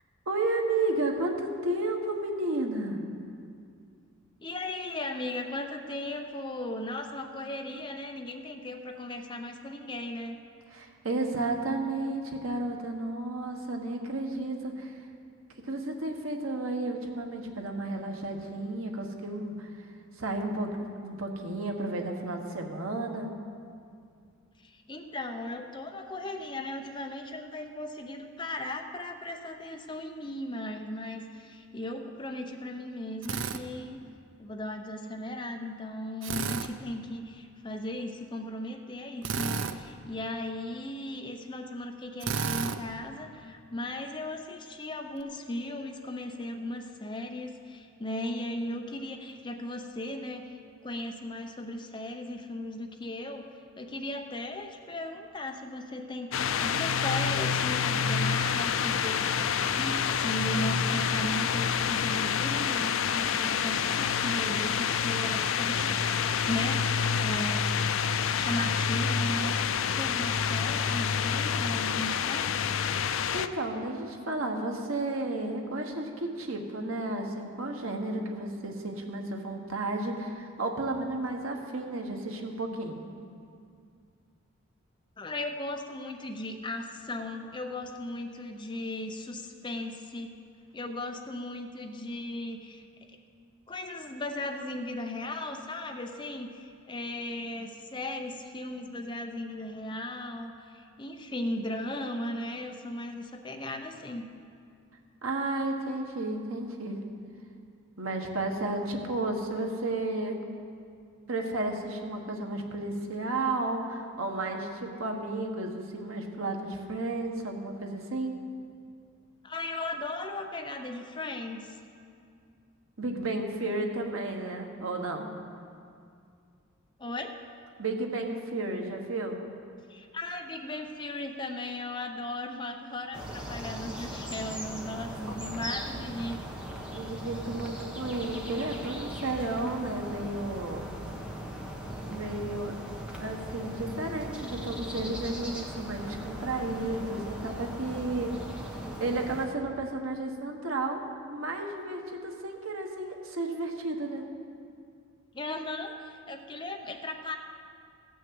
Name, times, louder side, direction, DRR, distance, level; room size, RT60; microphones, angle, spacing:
voice 1, 0.3-3.0 10.7-15.0 15.6-19.9 20.2-23.3 73.3-83.1 105.2-107.0 108.0-110.4 111.3-118.3 123.0-125.3 127.8-129.4 135.7-135.8 136.9-140.9 142.0-142.8 143.2-148.3 149.0-154.2, right 2 dB, 90° right, 3 dB, 1.4 m, -32 dB
voice 2, 4.4-10.4 24.6-34.0 34.4-53.4 53.8-67.7 68.4-72.5 85.2-90.4 90.7-92.8 93.7-104.3 119.4-121.8 127.0-127.3 129.9-136.4 155.3-157.4, left 1 dB, 25° left, 4 dB, 0.8 m, -37 dB
Drill, 33.2-33.6 36.2-36.7 39.2-39.8 42.2-42.8, right 5 dB, 65° right, 0.5 m, -31 dB
sound 1, 56.3-73.5, left 7 dB, 75° left, 0.5 m, -28 dB
sound 2, 133.1-149.5, equal, 5° right, 1.1 m, -39 dB
16.0 x 6.3 x 7.8 m, 2.3 s
head